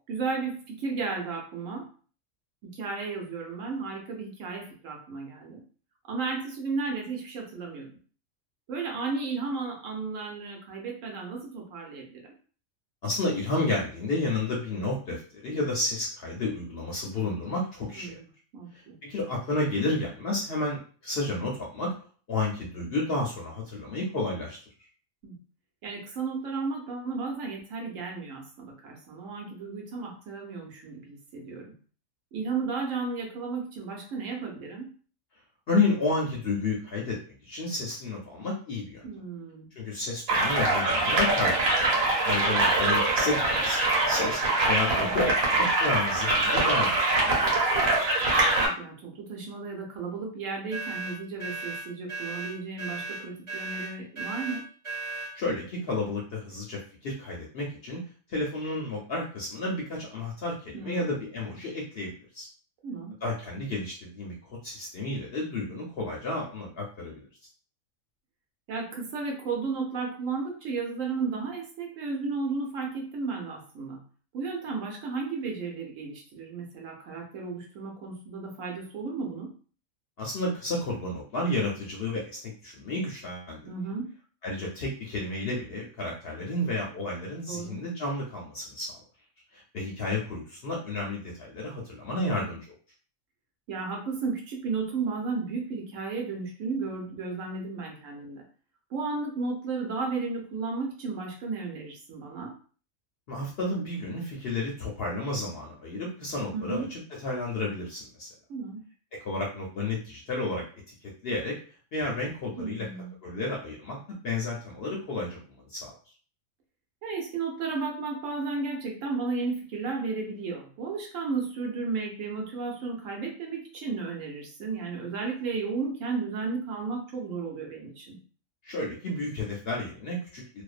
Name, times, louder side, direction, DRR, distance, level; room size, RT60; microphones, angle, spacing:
voice 1, 0.1-1.9 2.6-5.6 6.1-7.9 8.7-12.3 18.0-18.2 18.5-19.0 25.2-25.4 25.8-31.7 32.3-34.9 39.0-39.7 44.9-45.2 48.6-54.6 60.7-61.2 62.8-63.2 68.7-74.0 74.3-79.5 83.7-84.1 87.5-87.8 92.4-92.5 93.7-98.4 98.9-102.5 106.5-106.9 108.5-108.8 112.6-113.1 117.0-128.2, right 4 dB, 70° right, 0 dB, 1.1 m, -34 dB
voice 2, 13.0-18.2 18.7-21.9 22.3-24.6 35.7-37.2 37.4-39.1 39.8-41.7 42.2-43.8 44.1-44.4 44.7-47.5 55.4-58.0 58.3-62.5 63.2-64.3 64.6-67.2 80.2-83.6 84.4-88.9 89.5-92.6 103.3-108.3 109.2-110.6 111.2-111.6 111.9-112.9 113.2-115.4 115.7-115.9 128.6-130.6, left 2 dB, 60° left, -2 dB, 0.6 m, -31 dB
sound 1, 40.3-48.7, right 2 dB, 85° right, 1.3 m, -24 dB
sound 2, 50.7-55.4, right 3 dB, 40° right, 0.4 m, -36 dB
2.5 x 2.1 x 2.4 m, 0.40 s
omnidirectional pair, 1.4 m